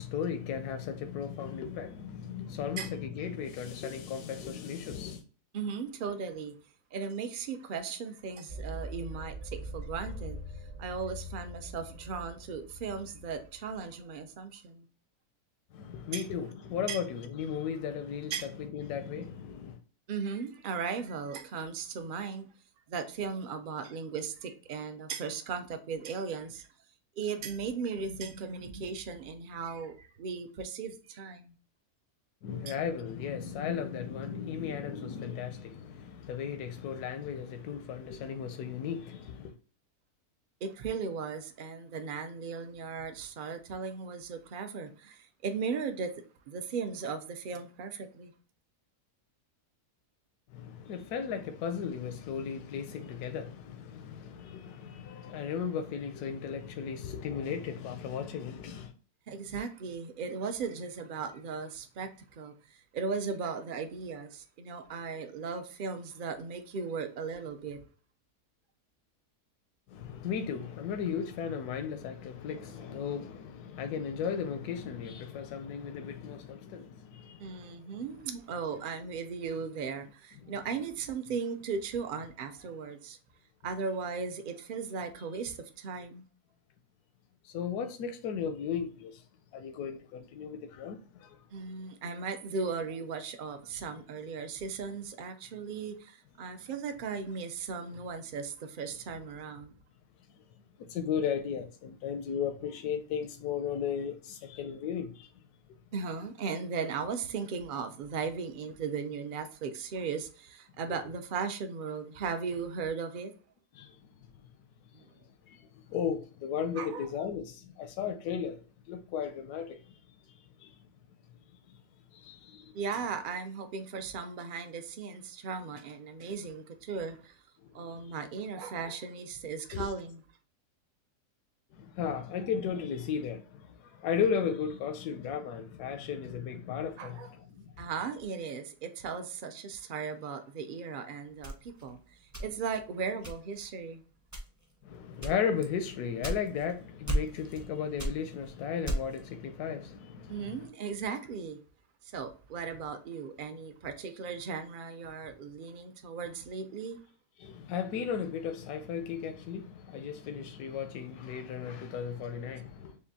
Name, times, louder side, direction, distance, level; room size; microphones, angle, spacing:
voice 1, 0.0-5.2 15.7-19.8 32.4-39.5 50.5-58.9 69.9-78.0 80.4-80.5 87.4-89.2 89.5-91.5 100.8-105.3 113.7-114.0 115.5-118.6 118.9-120.9 121.7-121.8 122.1-122.8 127.6-128.1 129.7-129.9 131.7-137.7 144.8-150.7 157.4-163.0, left 7 dB, 85° left, 1.1 m, -36 dB
voice 2, 5.5-6.5 6.9-10.4 10.8-14.9 16.1-16.2 16.9-17.0 18.3-18.5 20.1-22.5 22.9-26.7 27.2-31.5 32.7-32.8 40.6-46.1 46.5-48.3 59.3-67.8 77.4-83.2 83.6-86.3 91.5-99.7 105.9-113.3 114.9-115.1 116.8-117.1 122.7-127.4 127.7-130.2 137.0-137.3 137.8-144.0 150.3-151.6 152.1-157.0, right 5 dB, 65° right, 0.5 m, -37 dB
sound 1, 8.5-13.9, equal, 85° right, 2.2 m, -43 dB
sound 2, 141.4-142.8 143.2-143.7 144.2-144.7 145.2-146.7 147.1-147.7 148.0-149.3, right 1 dB, 15° right, 0.6 m, -34 dB
6.8 x 2.5 x 2.7 m
omnidirectional pair, 1.6 m